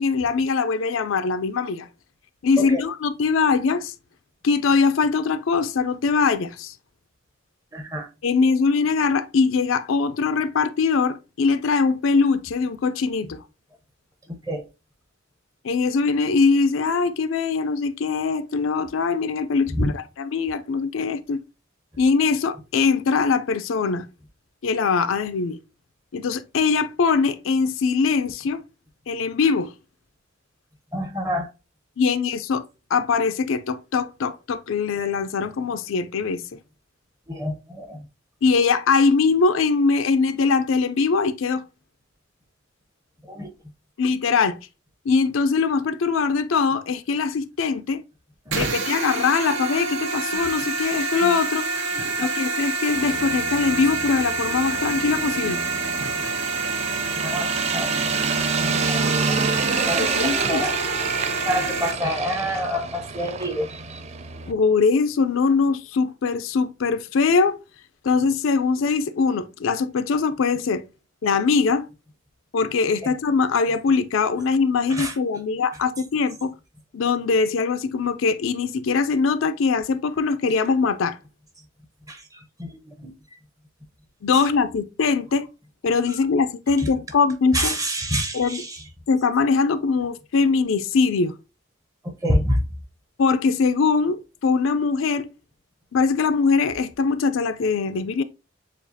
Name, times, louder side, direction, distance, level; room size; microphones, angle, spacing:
voice 1, 0.0-1.9 2.4-3.9 4.4-6.7 8.2-13.4 15.6-21.4 22.0-24.1 24.6-25.6 26.1-28.6 29.1-29.7 32.0-32.6 32.9-36.4 38.4-41.6 44.0-44.6 45.1-48.0 48.6-51.7 52.2-55.6 60.0-60.6 64.5-67.6 68.0-70.8 71.2-71.9 72.5-76.5 76.9-81.2 84.2-85.5 85.8-87.8 88.3-88.6 89.1-91.3 93.2-95.3 95.9-98.2, left 4 dB, 80° left, 0.4 m, -22 dB
voice 2, 7.7-8.1 14.3-14.6 19.7-19.9 30.9-31.5 37.3-38.1 43.3-43.5 48.5-48.6 52.2-52.3 57.1-58.2 58.5-59.4 59.9-60.8 61.5-63.7 74.9-75.1 82.1-82.7 83.0-83.1 84.3-84.4 86.8-86.9 87.5-88.8 92.0-92.6, equal, 20° right, 0.8 m, -27 dB
sound 1, 48.5-61.9, right 3 dB, 65° right, 0.7 m, -27 dB
sound 2, 52.9-64.5, right 5 dB, 35° right, 0.3 m, -28 dB
7.0 x 2.4 x 2.7 m
head